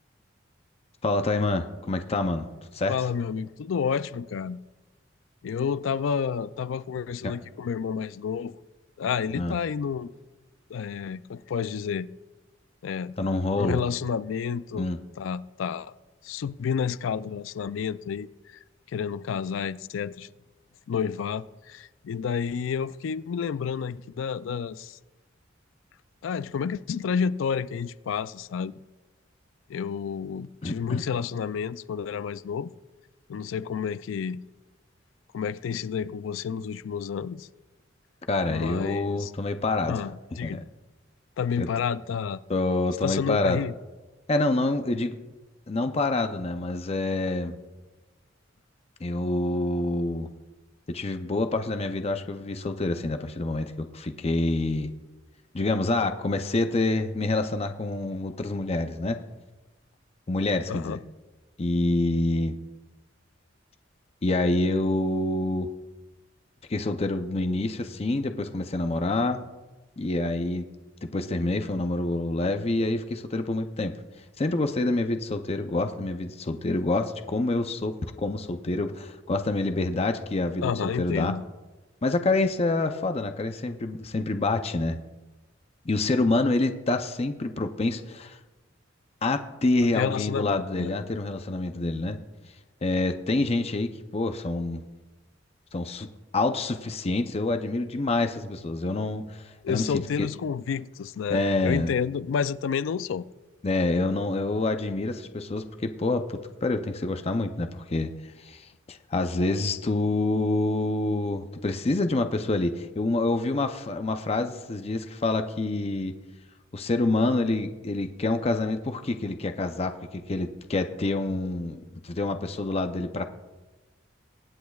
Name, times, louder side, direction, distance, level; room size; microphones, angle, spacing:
voice 1, 1.0-2.9 7.2-7.3 9.3-9.5 13.2-13.8 14.8-15.0 30.6-31.0 38.3-40.0 40.4-40.6 41.6-41.7 42.5-43.6 44.3-45.2 45.7-47.6 49.0-50.3 50.9-54.9 55.5-59.2 60.3-61.0 61.6-62.6 64.2-65.7 66.7-69.4 70.0-70.7 71.0-74.0 74.4-81.3 82.0-85.0 85.9-88.4 89.2-92.2 92.8-94.8 95.7-100.3 101.3-101.9 103.6-108.1 108.4-116.2 116.7-123.2, left 2 dB, 30° left, 0.5 m, -27 dB
voice 2, 2.9-4.6 5.4-8.6 9.0-10.1 10.7-12.1 12.8-13.1 13.6-14.9 15.2-15.9 16.2-18.6 18.9-20.3 20.9-25.0 26.2-28.8 29.7-32.7 33.3-34.4 35.3-37.5 38.5-39.3 39.9-40.6 41.4-42.4 43.0-43.7 60.7-61.0 80.6-81.4 89.8-91.0 99.6-103.3, left 6 dB, 85° left, 0.4 m, -30 dB
23.5 x 8.5 x 2.3 m
head